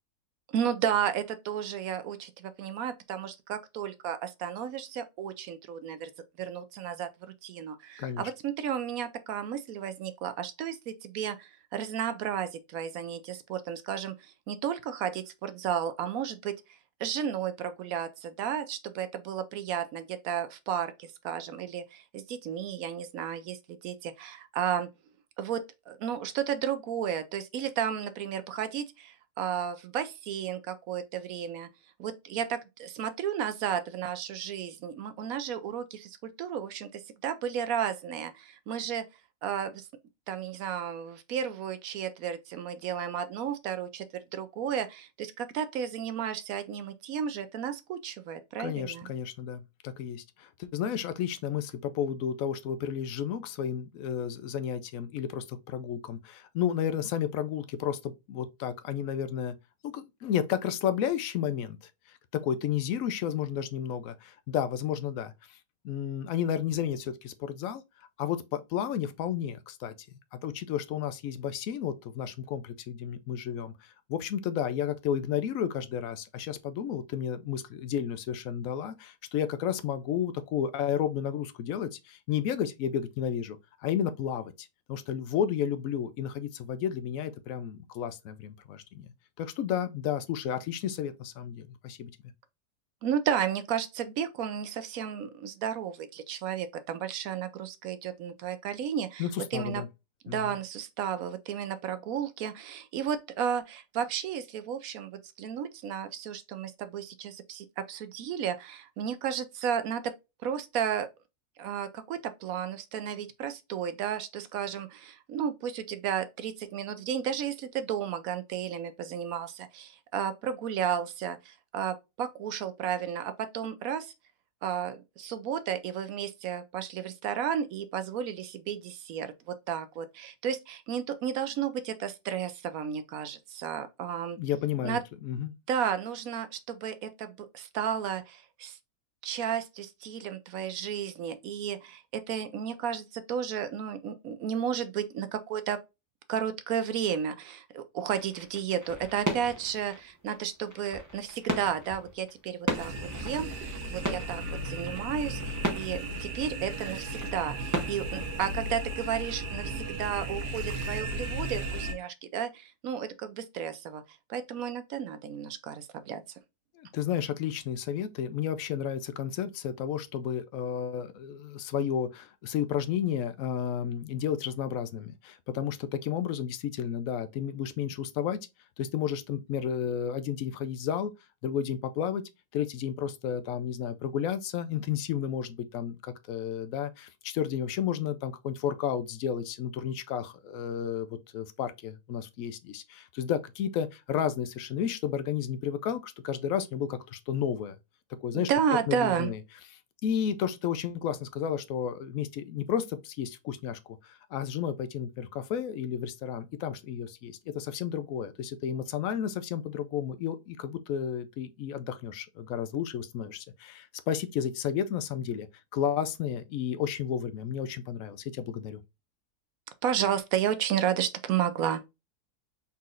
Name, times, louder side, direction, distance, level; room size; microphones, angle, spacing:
voice 1, 0.5-6.1 6.4-7.1 7.4-16.5 17.0-24.9 25.4-31.7 32.0-39.0 39.4-39.9 40.3-44.0 44.3-49.1 93.0-99.8 100.2-110.1 110.4-111.1 111.6-124.1 124.6-134.4 134.8-135.0 135.7-138.8 139.2-145.8 146.3-153.5 153.9-164.0 164.3-166.2 198.3-199.3 219.8-221.9, right 9 dB, 70° right, 1.0 m, -33 dB
voice 2, 8.0-8.3 48.6-59.5 59.8-61.8 62.4-65.6 65.8-67.8 68.2-69.9 70.3-89.1 89.4-92.1 99.2-99.9 100.3-100.5 134.4-135.5 166.8-178.4 178.8-181.1 181.4-182.2 182.5-191.1 191.3-197.8 198.2-198.5 198.9-199.4 200.0-215.5 215.7-218.8, left 9 dB, 70° left, 0.9 m, -32 dB
sound 1, 148.1-158.8, right 1 dB, 25° right, 0.4 m, -37 dB
sound 2, 152.7-161.9, right 1 dB, 90° right, 1.5 m, -35 dB
4.1 x 3.9 x 2.4 m
omnidirectional pair, 1.7 m